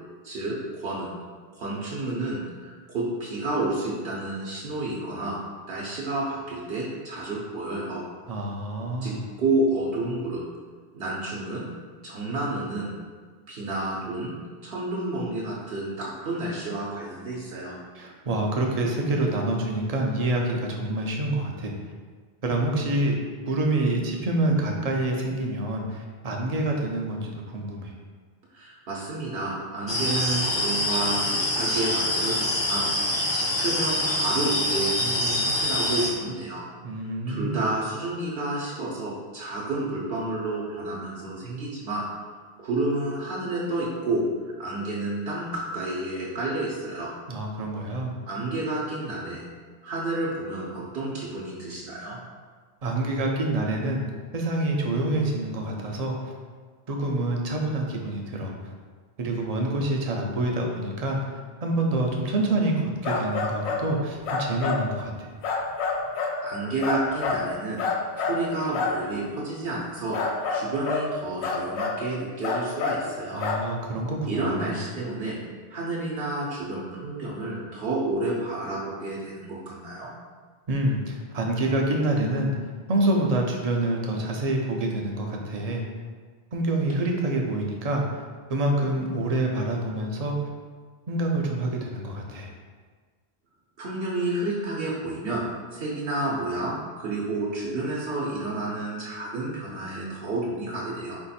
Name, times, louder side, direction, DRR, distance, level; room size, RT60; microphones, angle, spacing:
voice 1, 0.2-1.1 1.5-5.4 5.7-8.0 9.0-10.4 10.9-11.7 12.0-12.9 13.5-14.3 14.6-17.8 28.5-32.8 33.3-36.7 37.3-42.0 42.6-44.2 44.6-47.1 48.3-49.4 49.8-52.2 66.1-67.8 68.2-70.2 70.5-73.4 74.3-75.4 75.7-80.1 93.8-95.4 95.7-101.2, right 2 dB, 65° right, -5 dB, 0.9 m, -30 dB
voice 2, 8.3-9.2 17.9-21.7 22.4-23.2 23.5-28.0 36.8-37.7 47.3-48.1 52.8-54.1 54.3-56.3 56.9-58.7 59.2-65.3 73.3-74.8 80.7-82.5 82.9-85.8 86.5-88.2 88.5-90.4 91.1-92.5, right 1 dB, 45° right, 0 dB, 0.6 m, -27 dB
sound 1, 29.9-36.1, left 1 dB, 35° left, 0.5 m, -25 dB
sound 2, 63.0-63.8 64.3-64.8 65.4-66.4 66.8-67.4 67.8-68.4 68.7-68.9 70.1-71.1 71.4-72.0 72.4-73.0 73.4-73.6, left 5 dB, 85° left, 0.9 m, -27 dB
4.5 x 2.5 x 4.1 m, 1.5 s
omnidirectional pair, 1.1 m